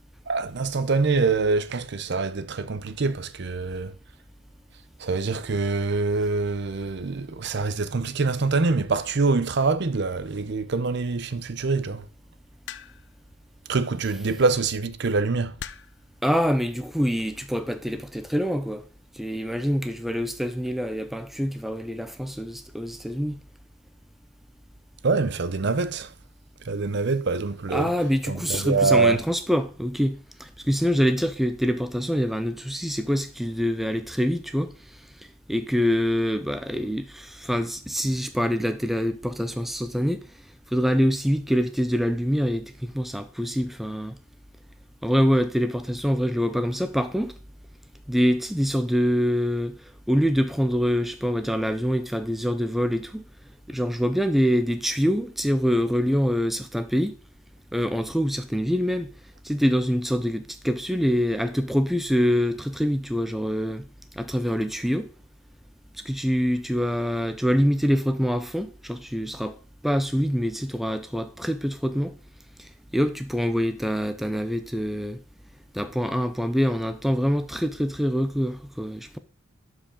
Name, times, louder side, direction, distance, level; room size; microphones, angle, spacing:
voice 1, 0.3-4.0 5.0-12.1 13.7-15.6 25.0-26.1 26.6-27.9 28.3-29.2, right 4 dB, 55° right, 0.6 m, -25 dB
sound 1, 12.7-13.2 14.4-14.7 15.6-16.1 17.0-17.4, left 8 dB, 55° left, 0.4 m, -40 dB
voice 2, 16.2-18.8 19.2-23.4 27.7-35.0 35.5-40.2 40.7-44.2 45.0-47.3 48.1-49.7 50.1-53.3 53.7-57.2 57.7-59.1 59.4-63.8 64.1-65.1 66.0-69.6 69.8-72.1 72.6-75.2 75.7-79.2, equal, ahead, 0.4 m, -25 dB
11.5 x 4.9 x 3.7 m
head